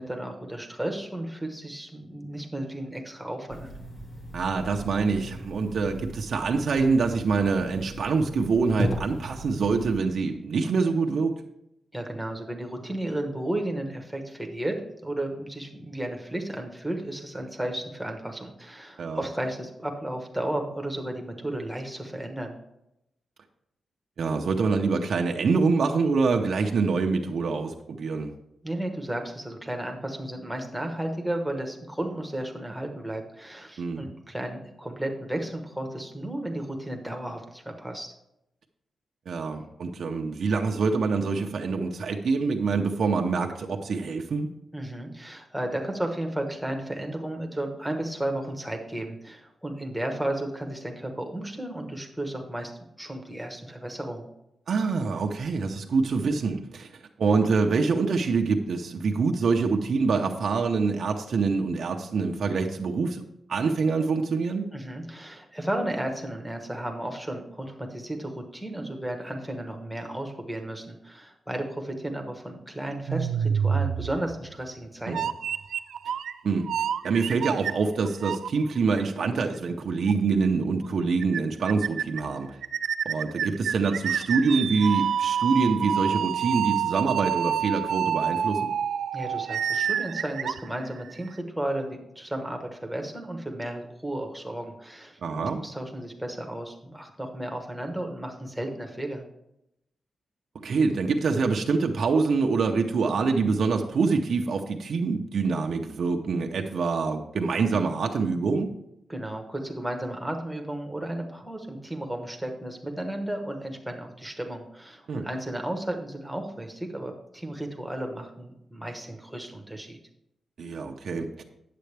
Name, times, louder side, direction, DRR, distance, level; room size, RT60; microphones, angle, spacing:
voice 1, 0.0-3.8 11.9-14.7 15.0-22.6 28.6-38.1 44.7-52.7 53.0-54.3 64.7-75.3 89.1-95.2 95.5-99.3 109.1-120.0, right 1 dB, ahead, 2 dB, 1.2 m, -33 dB
sound 1, 3.5-10.0, equal, 45° left, 1.7 m, -37 dB
voice 2, 4.3-11.3 19.0-19.2 24.2-28.3 33.8-34.1 39.3-44.5 54.7-63.2 63.5-64.7 75.1-75.2 76.4-76.7 77.0-82.6 83.0-88.7 95.2-95.6 100.6-108.7 115.1-115.3 120.6-121.4, right 4 dB, 60° right, 2 dB, 0.7 m, -25 dB
sound 2, 73.1-74.6 75.1-76.3 76.7-78.5 79.0-79.1 80.1-80.2 80.5-80.6 80.8-80.9 81.2-81.4 81.7-82.2 82.6-91.3, right 8 dB, 85° right, 0.3 m, -28 dB
10.5 x 7.6 x 3.3 m, 0.83 s
wide cardioid pair, 155°, 0 cm